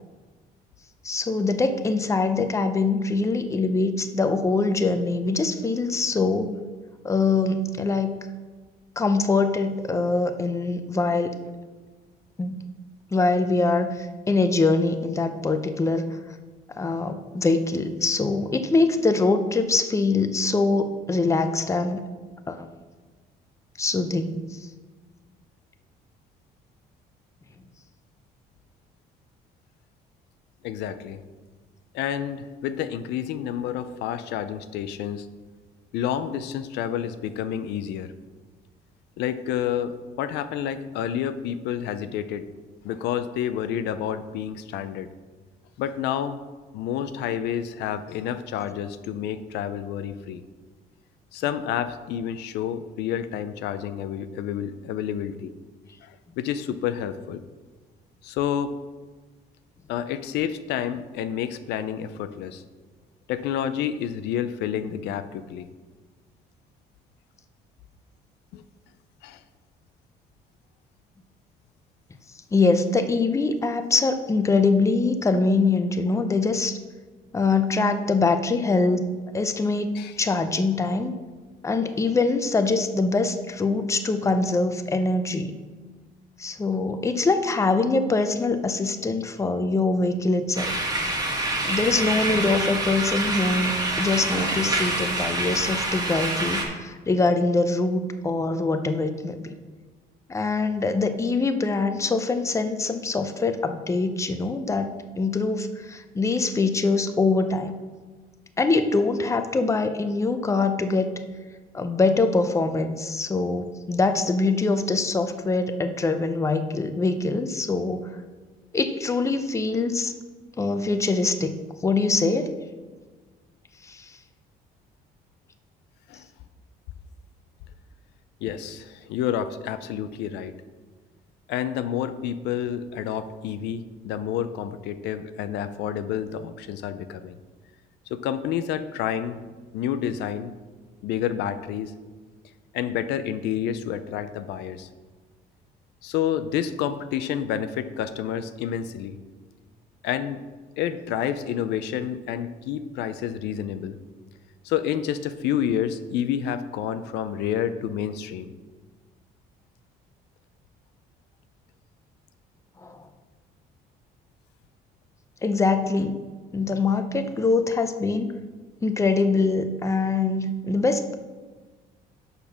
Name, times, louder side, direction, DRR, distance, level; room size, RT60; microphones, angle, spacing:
voice 1, 1.0-6.6 7.0-8.2 9.0-11.3 12.4-12.7 13.1-16.2 16.8-22.1 22.5-22.7 23.8-24.7 72.5-76.8 77.3-79.1 79.3-81.1 81.6-85.6 86.4-90.7 91.6-99.4 100.3-107.7 108.6-111.2 111.7-118.1 118.7-120.1 120.6-122.6 123.8-124.2 162.8-163.1 165.4-166.2 166.5-168.4 168.8-171.1, left 3 dB, 15° left, 8 dB, 0.6 m, -23 dB
voice 2, 30.6-31.2 31.9-35.3 35.9-38.1 39.2-42.4 42.8-45.1 45.8-46.4 46.7-50.4 51.3-55.5 56.0-57.4 58.2-58.8 59.9-62.6 63.3-65.7 68.5-68.6 69.2-69.4 79.9-80.2 126.1-126.3 128.4-130.6 131.5-137.4 138.1-139.5 139.7-140.5 141.0-141.9 142.7-144.9 146.0-149.2 150.0-150.4 150.8-154.0 154.6-158.5, left 9 dB, 85° left, 11 dB, 0.5 m, -29 dB
sound 1, 90.6-96.6, right 2 dB, 20° right, 1.6 m, -26 dB
6.3 x 5.3 x 5.8 m, 1.4 s
cardioid pair, 110°, 17 cm